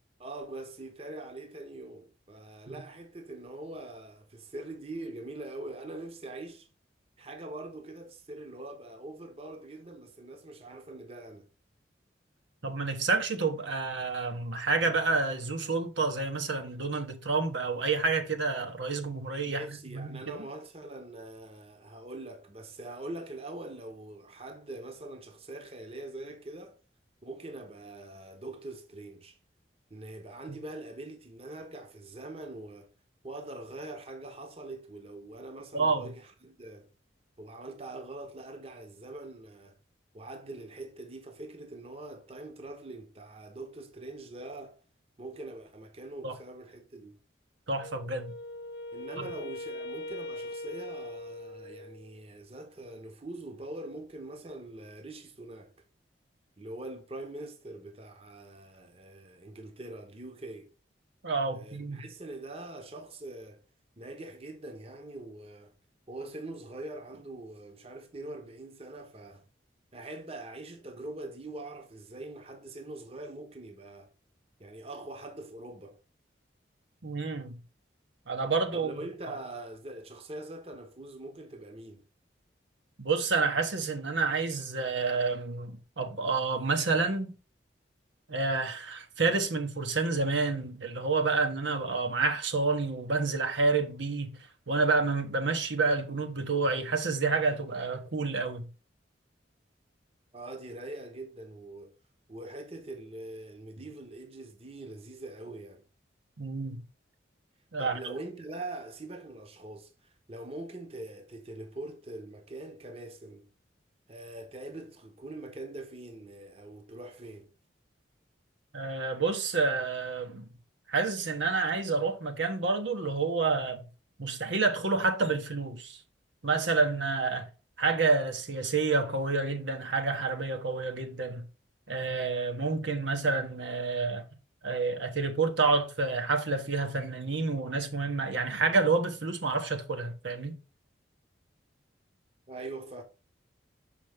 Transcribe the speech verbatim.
اه بس يتريق عليه تاني يوم. فلا، حتة ان هو في السر دي جميلة قوي. انا نفسي اعيش حاجة برضو كده في السر، اللي هو ابقى اوفر باورد جدا بس الناس مش عارفة ان ده انا. طب ما نفسكش تبقى حاجة بقى ذو سلطة زي مثلا دونالد ترامب أو أي حاجة كده، رئيس جمهورية حاجة نفسي يعني، من انا كده؟ مثلا آه، هقول لك، بس هقول لك الاول، لو حد مثلا شخصيه خياليه زي كده، ممكن ابقى دكتور سترينج. ان يبقى عندي بقى الابيليتي ان انا ارجع في الزمن و... واقدر اغير حاجه حصلت. ولو انا مثلا واو. بواجه حد وعملت حاجه غلط، لا ارجع للزمن آه، واعدل الحته دي. ففكره ان هو التايم ترافلنج بتاع دكتور سترينج ده ممكن ابقى مكانه تحفة. بسبب الحته دي. تحفة بجد. انما طب لو ش... ممكن ابقى شخصيه يعني ذات نفوذ وباور، ممكن مثلا ريشي سوناك، اللي هو البرايم مينستر بتاع آه، انجلترا، اليو كي. واو. بحس ان ده شخص ناجح جدا يعني، وهو سنه صغير، عنده مش عارف اتنين واربعين سنه. فاحب اعيش التجربه دي واعرف ازاي ان حد سنه صغير ممكن يبقى يعني اقوى حد في اوروبا. مم. أنا طب برضو. لو انت ز- شخصيه ذات نفوذ، ممكن تبقى مين؟ بص، أنا حاسس إن أنا عايز آم، أبقى مثلا آه، فارس من فرسان زمان، اللي هو بقى ان انا ابقى معاه حصاني وبنزل احارب بيه، وانا بقى م- بمشي بقى الجنود بتوعي. حاسس دي حاجة هتبقى كول قوي. اه دي رايقة جدا و... وحتة الميديفال ايجز دي لذيذة قوي يعني. مم. طب آه، لو انت بقى سيبك من الاشخاص، لو ممكن ت... تتليبورت المكان كباسم، آه تقابل تكون المكان ده فين، آه، او تروح فين؟ آه، بص، آه، حاسس ان انا عايز اروح مكان برضو اللي هو مستحيل ادخله حتى بالفلوس. مثلا آه، حاجة سياسية قوية جدا، حاجة حربية قوية جدا. آه، ممكن مثلا آه، آه، اتليبورت اقعد في حفلة فيها فنانين وناس مهمة، يعني حاجة اللي هو بالفلوس ما اعرفش ادخلها، فاهمني؟ ايوه فاهم.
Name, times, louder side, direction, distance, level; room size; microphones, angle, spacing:
voice 1, 0.2-6.7 7.2-11.5 19.4-26.8 27.2-29.4 29.9-32.9 33.2-36.9 37.4-39.8 40.1-44.8 45.2-47.2 48.9-55.7 56.6-60.7 61.5-63.6 64.0-65.7 66.1-69.4 69.9-74.1 74.6-76.0 78.7-82.0 100.3-101.9 102.3-105.8 107.8-113.5 114.1-117.5 142.5-143.0, right 2 dB, 30° right, 0.8 m, -43 dB
voice 2, 12.6-20.4 35.7-36.1 46.2-46.3 47.7-48.3 49.2-49.3 61.2-62.1 77.0-77.6 78.3-79.0 83.0-87.3 88.3-94.4 94.7-98.7 106.4-106.8 107.7-108.0 118.7-120.5 120.9-123.8 124.2-126.0 126.4-127.5 127.8-131.5 131.9-134.2 134.6-140.6, right 4 dB, 80° right, 1.1 m, -29 dB
Wind instrument woodwind instrument, 47.8-52.2, left 1 dB, 60° left, 0.8 m, -41 dB
6.5 x 5.2 x 3.4 m
head